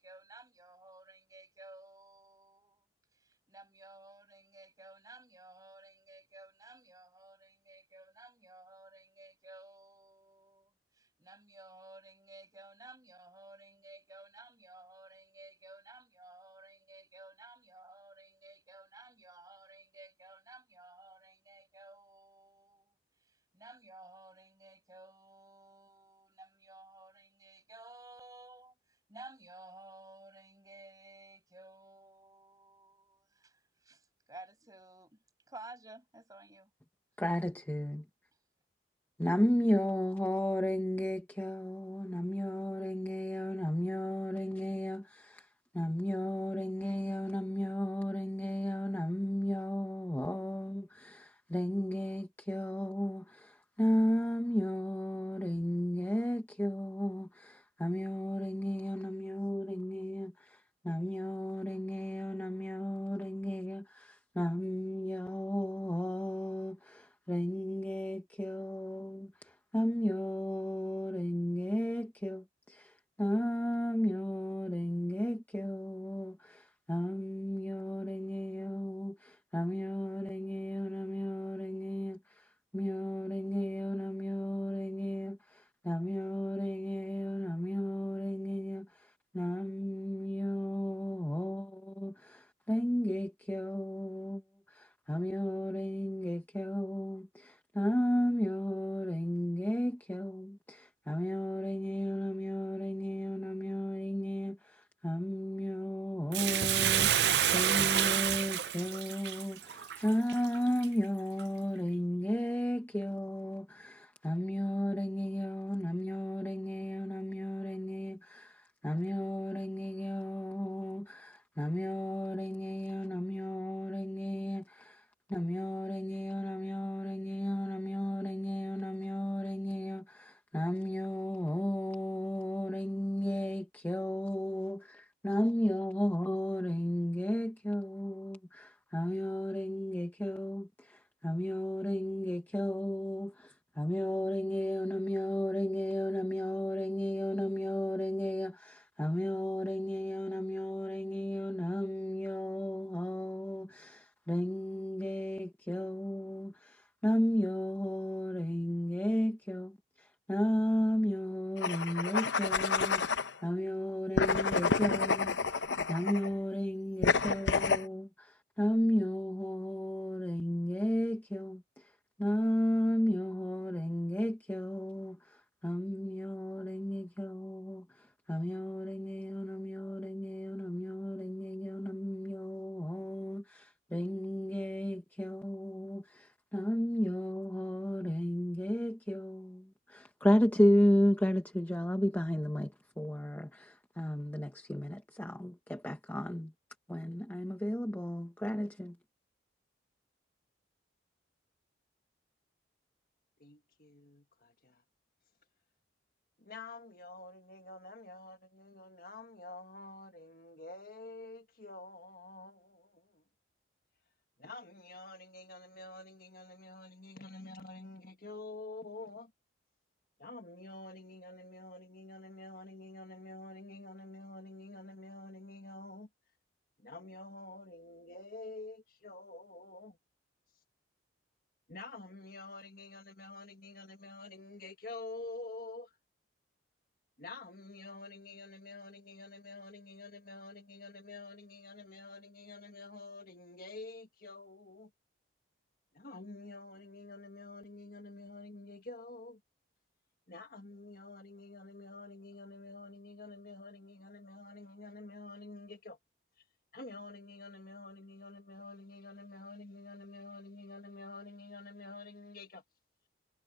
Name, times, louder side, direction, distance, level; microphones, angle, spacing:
voice 1, 0.0-2.9 3.1-36.7, right 2 dB, 20° right, 7.4 m, -55 dB
voice 2, 37.2-38.1 39.2-94.4 94.7-171.9 172.2-196.5 196.9-199.0, equal, 10° left, 0.8 m, -34 dB
Bathtub (filling or washing), 106.3-110.9 111.4-111.5, right 10 dB, 65° right, 0.6 m, -29 dB
sound 1, 161.6-163.3 164.1-166.3 167.0-167.8, left 4 dB, 75° left, 0.8 m, -29 dB
voice 3, 203.4-204.8 206.4-213.2 214.4-219.3 220.2-226.1 226.8-230.0 231.7-235.9 237.2-244.9 245.9-249.4 250.3-256.0 256.7-262.6, left 2 dB, 50° left, 1.6 m, -48 dB
head